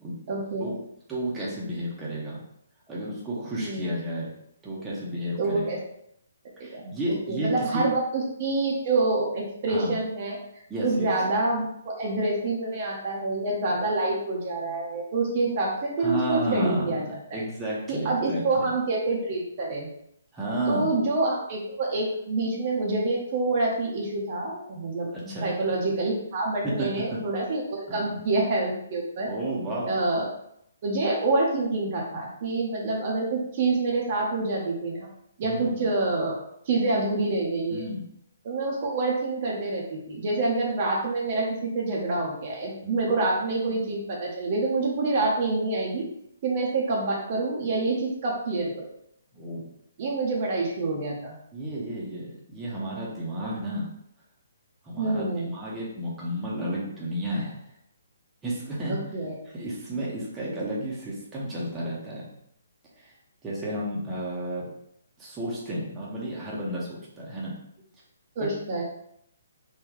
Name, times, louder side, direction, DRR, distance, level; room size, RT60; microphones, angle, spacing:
voice 1, 0.3-0.7 3.6-3.9 5.4-5.8 6.6-6.9 7.3-10.4 10.8-17.0 17.3-17.4 17.9-19.9 20.7-29.3 29.8-30.3 30.8-35.1 35.4-36.4 36.7-37.9 38.4-46.0 46.4-48.8 50.0-51.4 55.0-55.5 58.9-59.4 68.4-68.8, right 2 dB, 45° right, -2 dB, 0.9 m, -27 dB
voice 2, 1.1-2.4 2.9-4.3 4.6-5.7 6.6-7.9 9.7-9.9 10.7-11.1 16.0-18.7 20.3-20.9 25.1-25.5 26.6-27.2 27.9-28.2 29.3-30.0 35.4-35.8 37.7-38.0 42.8-43.1 49.3-49.7 51.5-53.9 54.8-57.6 58.4-59.0 59.5-62.3 63.0-63.1 63.4-64.7 65.2-67.5 68.4-68.5, right 1 dB, 15° right, -6 dB, 1.0 m, -32 dB
3.7 x 2.6 x 3.1 m, 0.73 s
figure-of-eight pair, 135°, 0 cm